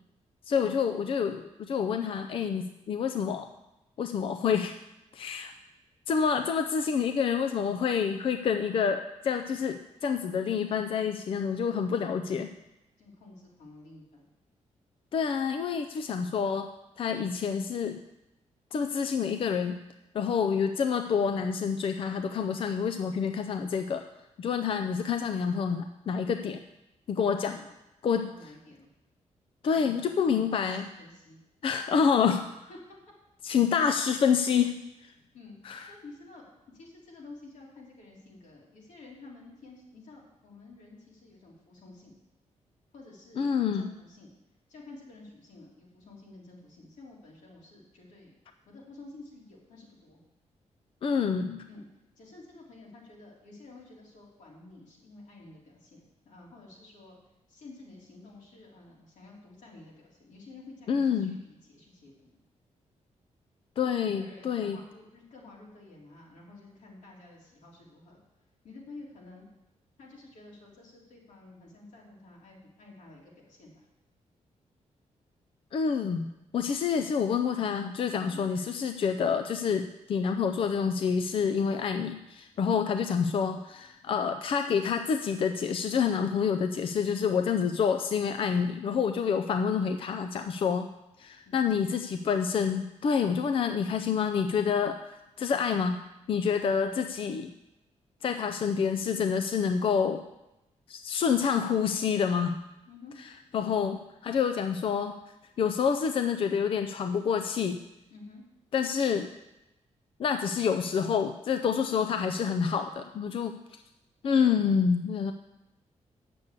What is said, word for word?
所以我就我就有我就有问他，哎、欸，你你为什么为什么会这么这么自信的一个人，为什么会会跟一个这样就是这样子的另一半在一起？那种我就很不了解。控制狂的另一半。对啊，因为就想说他以前是这么自信的一个人，然后有这么多男生追他，他都看不上你，为什么偏偏看上了这个？我就问他，你是看上你男朋友哪哪一个点？你跟我讲，跟我。对，我就不明白。哦，请大师分析。嗯，你知道，其实这个东西就要看这个人性格。有些人他们天，你知道，我们人其实有一种服从性，或者是征服性，就要看这个人属性了。有服从性跟征服性。像我本身，我是绝对，我的服从性是有，但是不多。嗯。嗯，假设这个朋友他觉得，有些人会觉得说，管你是因为爱你的表现啊、呃，或者是说限制你的行动是呃想要独占你的表现，有些人会这样子去理解、去解读。对对。各花入各眼啊，然后就是看大家的喜好是如何。你的朋友可能他就是觉得说这是对方好像在乎他、爱爱他的一个表现吧。嗯，我其实也是有问过他，就是讲说你是不是觉得就是你男朋友做的这东西是因为爱你，然后他就讲说，呃，他给他自己的解释，就是他男朋友的解释，就是我这样子做是因为爱你，然后我就有反问回他讲说，那你自己本身，对，我就问他你开心吗？你觉得这是爱吗？你觉得自己在他身边是真的是能够顺畅呼吸的吗？然后他就有讲说，有时候是真的觉得有点喘不过气，但是那只是有时候，这多数时候他还是很好的。我就，嗯，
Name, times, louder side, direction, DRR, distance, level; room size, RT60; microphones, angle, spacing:
voice 1, 0.5-3.5 4.0-4.8 5.1-5.5 6.1-12.5 15.1-16.7 17.0-18.0 18.7-19.8 20.1-24.0 24.4-26.6 27.1-27.6 28.0-28.3 29.6-30.9 31.6-32.5 33.4-35.1 35.6-35.9 43.4-43.9 51.0-51.7 60.9-61.4 63.8-64.8 75.7-76.3 76.5-90.9 91.2-96.0 96.3-97.5 98.2-100.2 100.9-102.6 103.5-105.2 105.6-107.8 108.7-109.3 110.2-113.6 114.2-115.3, left 6 dB, 45° left, 7 dB, 0.4 m, -28 dB
voice 2, 13.0-14.3 20.2-20.4 27.3-27.7 28.0-28.9 29.7-31.4 32.7-33.0 35.3-35.6 35.9-42.1 42.9-43.5 43.7-44.3 44.7-48.3 48.6-50.2 51.7-51.9 52.2-57.2 57.5-62.4 64.1-68.2 68.6-69.5 70.0-73.9 78.1-78.4 91.4-92.0 102.9-103.1 108.1-108.4, left 2 dB, 85° left, -3 dB, 3.2 m, -51 dB
8.4 x 6.9 x 8.1 m, 0.95 s
wide cardioid pair, 175°, 12 cm